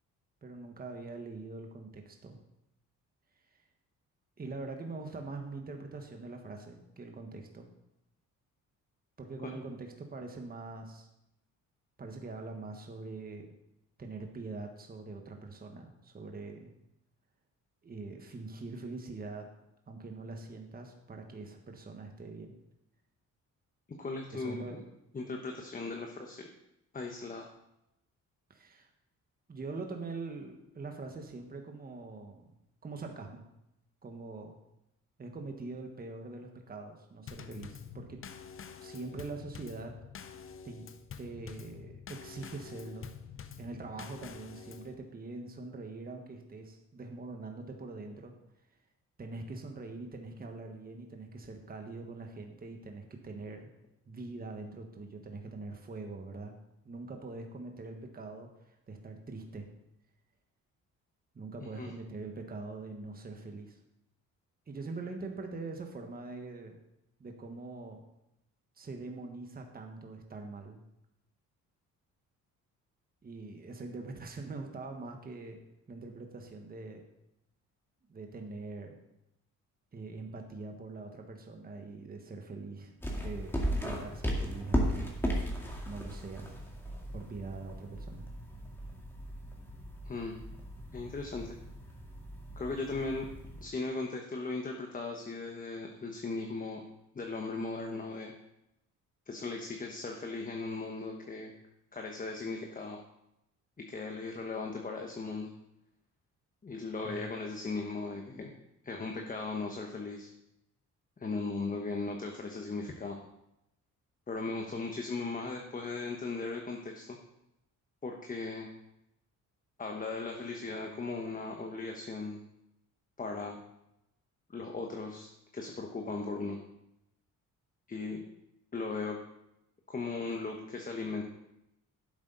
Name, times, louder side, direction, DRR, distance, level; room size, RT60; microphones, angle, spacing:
voice 1, 0.4-2.4 4.4-7.7 9.2-11.1 12.0-13.5 14.0-16.7 17.8-19.5 19.9-22.6 24.3-24.8 28.5-28.9 29.5-32.5 32.8-33.4 34.0-34.6 35.2-38.2 38.8-40.0 40.6-40.9 41.2-43.1 43.6-48.3 49.2-53.7 54.1-56.5 56.8-59.7 61.3-63.8 64.7-66.8 67.2-68.0 68.8-70.8 73.2-75.6 75.9-77.0 78.1-78.9 79.9-85.1 85.8-86.5 87.1-88.3 107.0-107.3, right 3 dB, 30° right, 4 dB, 1.4 m, -43 dB
voice 2, 24.0-24.8 25.1-26.5 26.9-27.5 61.6-61.9 90.0-90.4 90.9-91.6 92.6-93.3 93.6-96.8 97.1-98.3 99.3-101.5 101.9-103.0 103.8-105.5 106.6-108.5 108.8-110.3 111.2-113.2 114.3-117.2 118.0-118.7 119.8-122.4 123.2-123.6 124.5-126.6 127.9-128.2 128.7-129.2 129.9-131.2, left 3 dB, 25° left, 2 dB, 1.1 m, -37 dB
Drum kit / Snare drum / Bass drum, 37.3-45.0, left 7 dB, 40° left, 0.7 m, -47 dB
sound 1, 83.0-93.6, equal, 5° left, 2.1 m, -36 dB
11.0 x 8.2 x 3.9 m, 0.85 s
cardioid pair, 110°, 31 cm